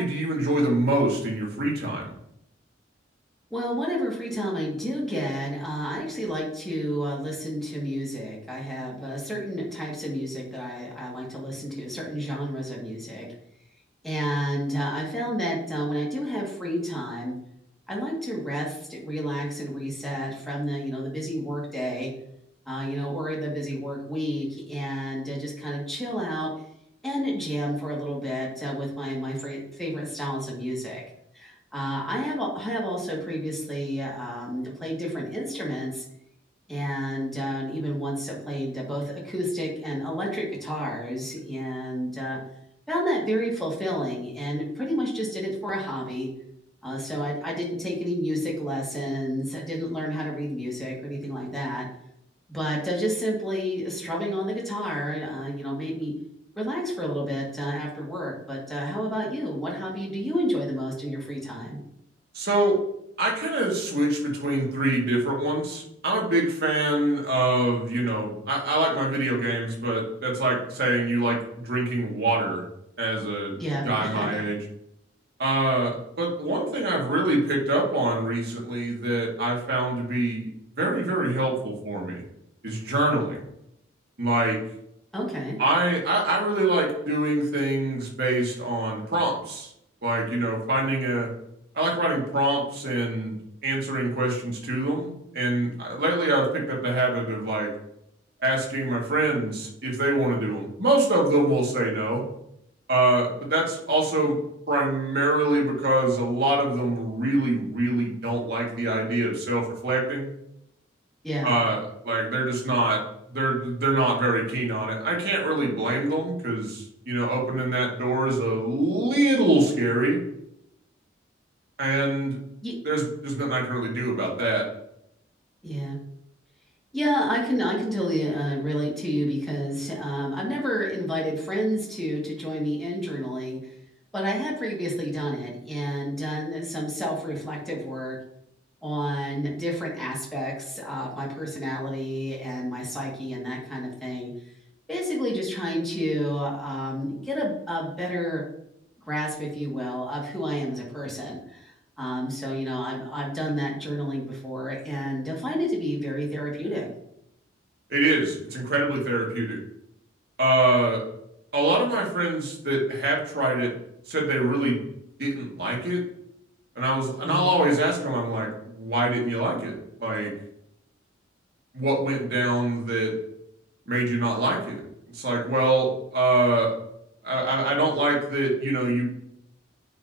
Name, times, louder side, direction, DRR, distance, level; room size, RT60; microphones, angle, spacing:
voice 1, 0.0-2.1 62.3-62.8 63.2-72.6 73.0-73.5 73.8-74.6 75.4-82.2 82.6-83.4 84.2-84.6 85.6-89.7 90.0-91.3 91.7-93.4 93.6-97.7 98.4-102.2 102.9-104.4 104.7-110.3 111.4-113.0 113.3-120.2 121.8-122.4 122.8-124.6 157.9-159.6 160.4-161.0 161.5-163.7 164.1-164.8 165.2-166.0 166.8-170.3 171.7-173.1 173.9-174.8 175.1-176.7 177.2-179.0, right 2 dB, 60° right, -2 dB, 2.3 m, -25 dB
voice 2, 3.5-13.3 14.0-17.3 17.9-22.1 22.7-26.5 27.0-31.0 31.3-36.0 36.7-42.4 42.9-46.3 46.8-51.9 52.5-56.1 56.6-61.8 73.6-74.4 85.1-85.6 111.2-111.6 122.6-122.8 125.6-126.0 126.9-133.6 134.1-138.2 138.8-144.3 144.9-148.4 149.1-156.9 167.2-167.5, equal, ahead, -4 dB, 2.3 m, -30 dB
9.1 x 5.6 x 3.0 m, 0.76 s
head